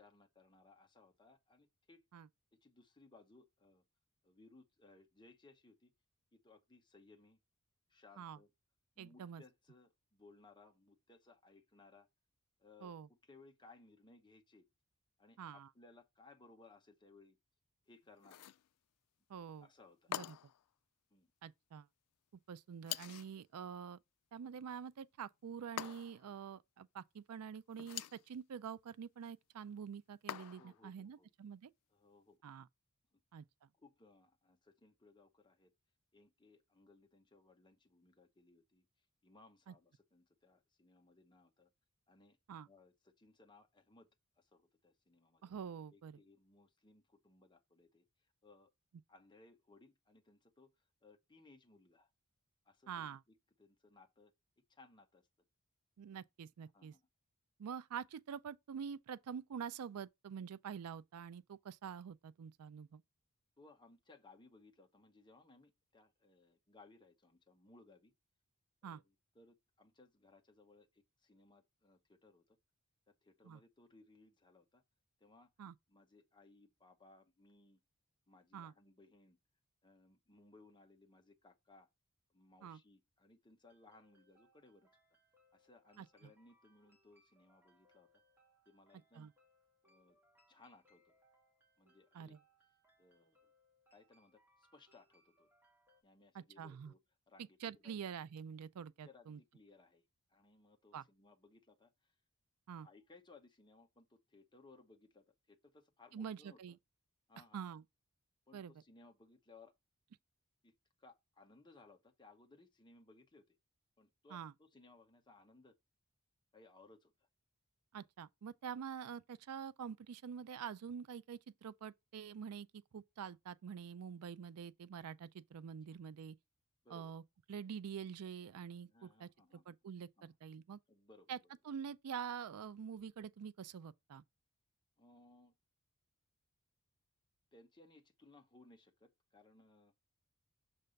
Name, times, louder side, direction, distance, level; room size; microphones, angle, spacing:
voice 1, 0.0-2.0 2.6-3.8 4.2-5.9 6.3-7.4 7.9-8.5 9.0-12.1 12.6-14.6 15.2-17.4 17.9-18.5 19.6-20.1 21.1-21.3 30.6-31.3 31.9-32.4 33.1-33.2 33.8-35.7 36.1-38.8 39.2-41.7 42.1-42.4 42.7-44.1 44.4-45.5 45.9-48.0 48.4-48.7 49.1-50.7 51.0-52.1 52.7-53.2 53.6-54.3 54.7-55.2 56.7-57.0 63.6-68.1 68.8-69.0 69.3-72.6 73.1-74.8 75.2-75.5 75.9-77.8 78.3-79.4 79.8-81.9 82.3-84.9 85.5-88.1 88.7-89.3 89.9-90.2 90.5-91.1 91.8-92.4 93.0-93.4 93.9-95.5 96.0-97.0 97.3-98.1 98.8-100.0 100.3-101.9 102.8-106.6 107.3-107.6 108.5-109.7 110.6-110.7 111.0-113.6 114.0-115.7 116.5-117.1 126.8-127.1 128.9-129.6 130.2-130.3 130.9-131.3 135.0-135.5 137.5-139.9, left 3 dB, 20° left, 1.0 m, -64 dB
voice 2, 9.0-9.4 12.8-13.1 15.4-15.7 19.3-19.7 20.1-20.4 21.4-21.9 22.5-24.0 24.3-31.7 32.4-32.7 33.3-33.7 39.7-39.8 42.5-42.7 45.4-46.2 52.9-53.2 56.0-56.9 57.6-63.0 68.8-69.0 73.4-73.6 75.6-75.8 78.5-78.7 82.6-82.8 86.0-86.3 89.1-89.3 92.1-92.4 96.3-96.9 97.6-99.4 100.9-101.0 102.7-102.9 106.1-106.8 107.5-107.8 108.5-108.8 114.3-114.5 117.9-122.7 122.9-126.4 126.9-127.2 127.5-130.8 131.3-131.4 131.6-134.2, right 7 dB, 80° right, 0.4 m, -47 dB
sound 1, 18.2-18.7 20.1-20.6 22.8-23.4 25.8-26.3 27.7-28.3 30.3-30.8, left 11 dB, 85° left, 0.4 m, -44 dB
Camptown Races Clockwork Chime, 83.7-96.0, equal, 10° right, 1.8 m, -74 dB
6.7 x 3.4 x 5.1 m
head